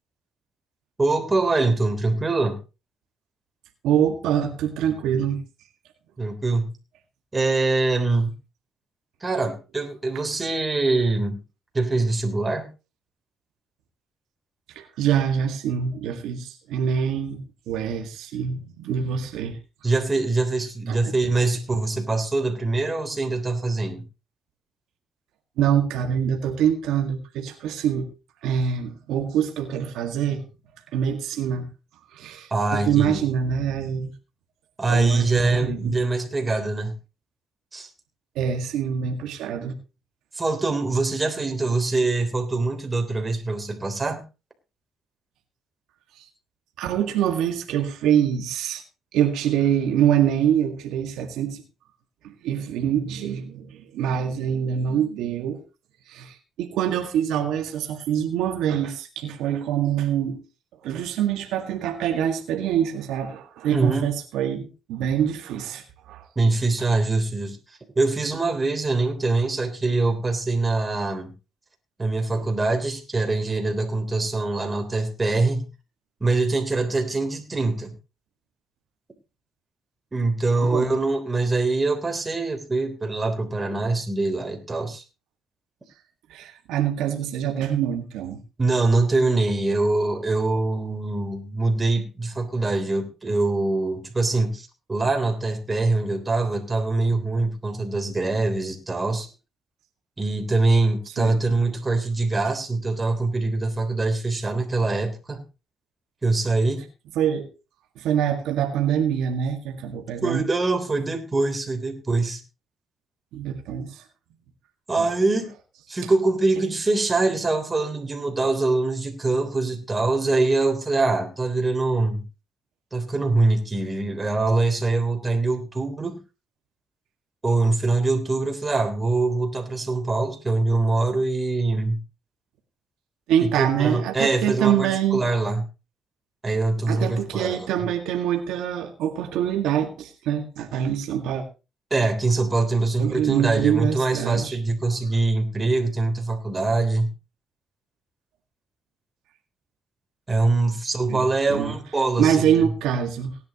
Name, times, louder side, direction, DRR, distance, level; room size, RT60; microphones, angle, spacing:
voice 1, 1.0-2.6 6.2-6.7 7.3-8.3 9.2-11.4 11.7-12.7 19.8-24.0 32.5-33.2 34.8-36.9 37.7-37.9 40.4-44.2 63.7-64.1 66.4-67.6 68.0-71.3 72.0-75.7 76.2-77.9 80.1-85.0 88.6-99.3 100.2-105.4 106.2-106.8 110.2-112.4 114.9-115.5 115.9-122.2 122.9-126.2 127.4-132.0 133.4-135.6 136.4-137.9 141.9-147.1 150.3-152.7, right 3 dB, 25° right, 5 dB, 3.5 m, -23 dB
voice 2, 3.8-5.4 14.8-19.6 20.9-21.0 25.6-28.1 28.4-30.4 30.9-31.7 32.1-34.1 34.9-36.0 38.4-39.7 46.2-46.3 46.8-48.8 49.1-51.6 52.2-55.6 56.1-60.4 60.8-66.2 80.7-80.9 86.3-88.4 101.2-101.4 107.2-107.5 108.0-110.5 113.3-114.0 115.0-115.1 133.3-135.2 136.9-141.4 143.0-144.5 151.1-151.8 152.2-153.4, right 9 dB, 90° right, 4 dB, 1.9 m, -25 dB
18.5 x 10.5 x 3.0 m, 0.30 s
cardioid pair, 90°, 0 cm